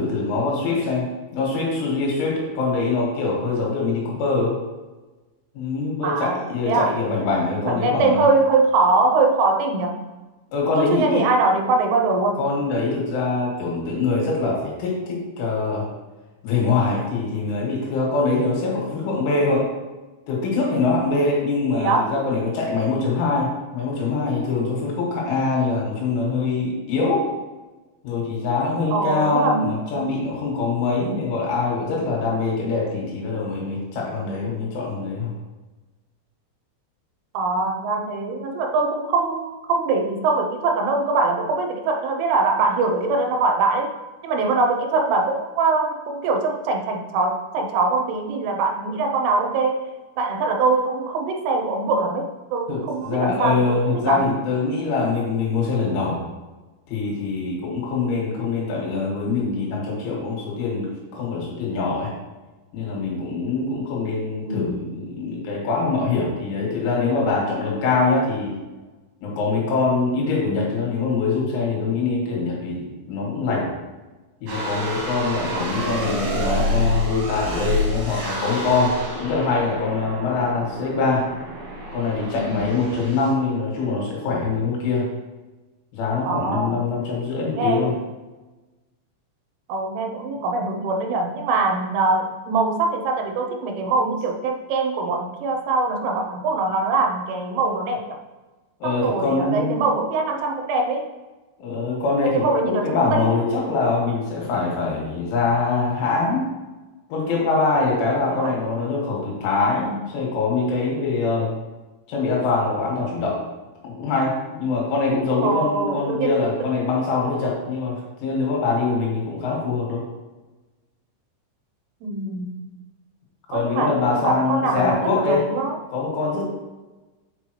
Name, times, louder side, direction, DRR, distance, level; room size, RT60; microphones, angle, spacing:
voice 1, 0.0-4.6 5.6-8.2 10.5-11.2 12.4-15.9 16.4-19.7 20.3-27.2 28.0-35.3 52.7-56.2 56.9-62.1 62.7-68.6 69.2-73.7 74.4-81.3 81.9-85.1 85.9-87.9 98.8-99.8 101.6-106.5 107.1-111.5 112.1-113.4 113.8-120.0 123.5-125.4 125.9-126.4, left 4 dB, 80° left, -2 dB, 4.1 m, -23 dB
voice 2, 6.0-6.9 7.6-10.0 10.8-12.5 21.7-22.2 28.9-30.1 37.3-44.0 44.2-54.3 64.4-64.9 75.5-76.0 82.3-82.6 86.2-86.9 87.5-88.0 89.7-98.2 98.8-101.1 102.2-103.4 108.3-108.5 115.4-116.7 122.0-122.6 123.5-125.8, right 3 dB, 90° right, 4 dB, 3.1 m, -23 dB
sound 1, 74.5-83.3, left 1 dB, 65° right, 2.8 m, -28 dB
6.9 x 5.4 x 3.0 m, 1.2 s
omnidirectional pair, 5.5 m